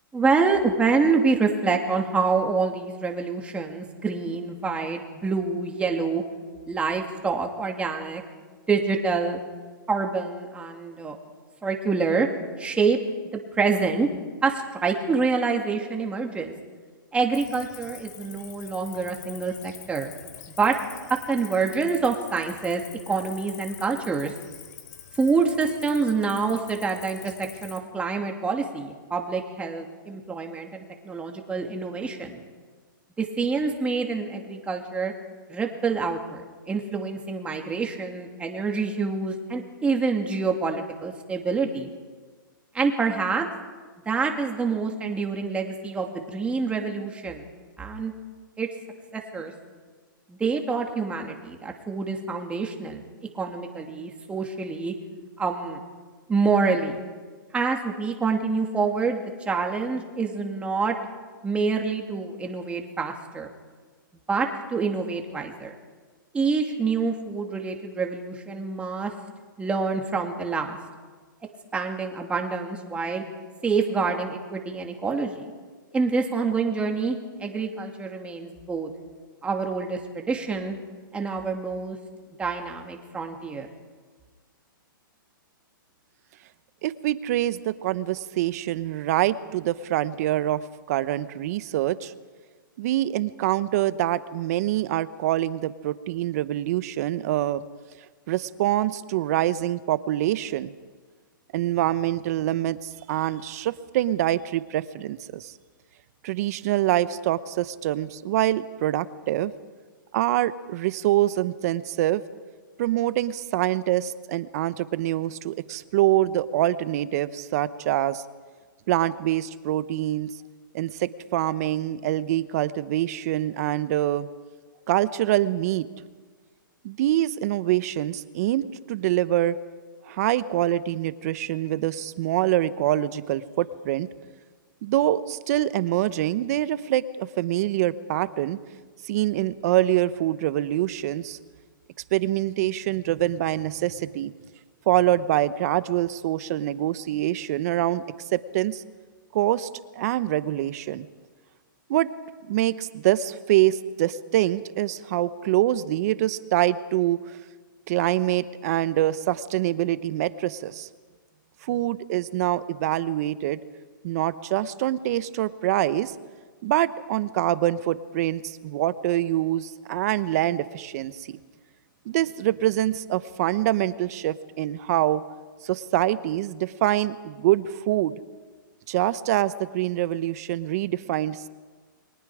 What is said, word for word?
Well, when we reflect on how all these revolutions green, white, blue, yellow, livestock, organic, digital, urban, and uh, circular shape the present, a striking realization emerges. Agriculture is no longer a single sector, but a convergence of sciences, economies, and cultures. Food systems now sit at the intersection of climate policy, public health, employment, and technological innovation. Decisions made in agriculture ripple outward, influencing migration, energy use, and even geopolitical stability. And perhaps that is the most enduring legacy of the Green Revolution and its successors. They taught humanity that food is foundational, economically, socially, um, morally. As we continue forward, the challenge is not merely to innovate faster, but to innovate wiser. Each new food related revolution must learn from the last, expanding abundance while safeguarding equity and ecology. In this ongoing journey, agriculture remains both our oldest tradition and our most dynamic frontier. If we trace the conversation right to the frontier of current research, we encounter that many are calling the protein revolution a response to rising population, environmental limits, and shifting dietary preferences. Traditional livestock systems, while productive, are resource intensive, promoting scientists and entrepreneurs to explore the alternatives such as plant based proteins, insect farming, algae cultivation, and uh, cultural meat. These innovations aimed to deliver high quality nutrition with a smaller ecological footprint. Though still emerging, they reflect a familiar pattern seen in earlier food revolutions: experimentation driven by necessity, followed by gradual social negotiation around acceptance, cost, and regulation. What makes this phase distinct is how closely it is tied to climate and uh, sustainability matrices. Food is now evaluated not just on taste or price, but on carbon footprints, water use, and land efficiency. This represents a fundamental shift in how societies define good food, just as the Green Revolution redefined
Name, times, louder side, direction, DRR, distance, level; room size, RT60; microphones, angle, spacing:
voice 1, 0.1-6.2 6.7-8.2 8.7-9.4 9.9-11.2 11.6-12.3 12.6-13.0 13.3-14.1 14.4-16.5 17.1-20.1 20.6-20.8 21.1-24.3 25.2-32.4 33.2-35.1 35.5-36.4 36.7-41.9 42.7-43.5 44.1-47.5 47.8-48.1 48.6-48.7 49.1-49.5 50.3-53.0 53.3-54.9 55.4-55.8 56.3-57.0 57.5-61.0 61.4-63.5 64.3-65.7 66.3-69.1 69.6-70.8 71.7-73.2 73.6-75.5 75.9-78.9 79.4-80.8 81.1-82.0 82.4-83.7, right 4 dB, 10° right, 2 dB, 2.6 m, -26 dB
Cricket, 17.3-27.8, left 9 dB, 55° left, 3.9 m, -45 dB
voice 2, 86.8-92.1 92.8-97.6 98.3-100.7 101.5-105.5 106.2-109.5 110.1-112.2 112.8-118.2 118.9-120.3 120.7-124.3 124.9-125.9 126.8-129.6 130.1-134.1 134.8-138.6 139.0-141.4 142.1-144.3 144.9-148.0 148.3-148.8 149.3-151.1 151.9-152.1 152.5-157.2 157.9-160.9 161.6-163.6 164.0-166.1 166.6-171.4 172.0-175.2 175.6-178.1 178.9-181.5, right 14 dB, 45° right, 14 dB, 1.0 m, -25 dB
30.0 x 23.0 x 5.0 m, 1.5 s
hypercardioid pair, 145°, 12 cm